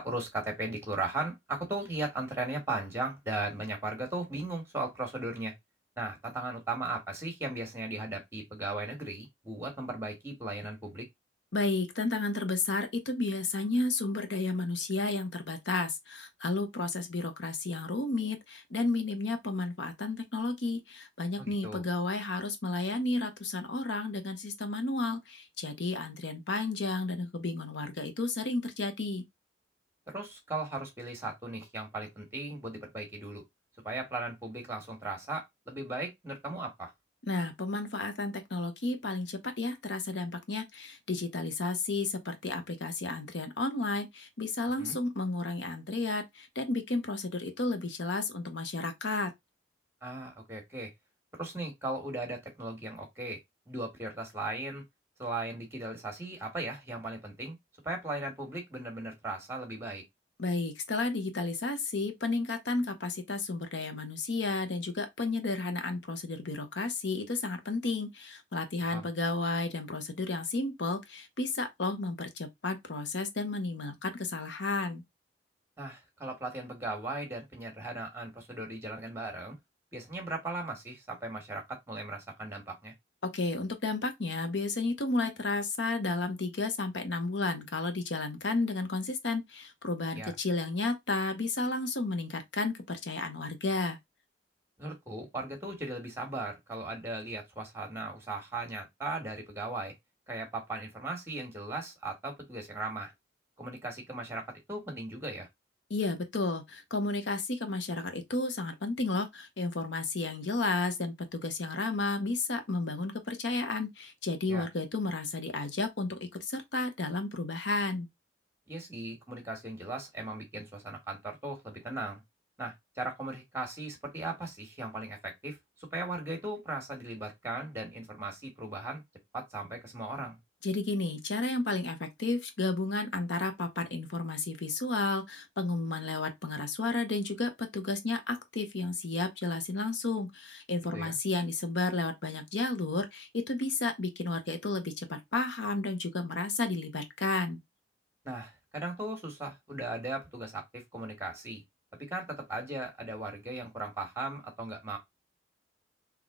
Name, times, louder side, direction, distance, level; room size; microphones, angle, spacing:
voice 1, 0.0-5.5 6.0-11.1 21.4-21.8 30.1-33.4 33.8-36.9 44.8-45.0 50.0-50.9 51.4-53.4 53.7-54.8 55.2-57.6 57.8-60.0 68.8-69.1 75.8-79.6 79.9-82.9 90.1-90.3 94.8-99.9 100.3-103.1 103.6-105.5 114.5-114.7 118.7-122.2 122.6-129.0 129.3-130.4 140.9-141.2 148.2-151.6 151.9-155.0, right 2 dB, 15° right, 1.4 m, -37 dB
voice 2, 11.5-29.3 37.3-49.3 60.4-75.0 83.2-94.0 105.9-118.1 130.6-147.6, left 3 dB, 75° left, 0.9 m, -32 dB
3.9 x 3.0 x 3.6 m
head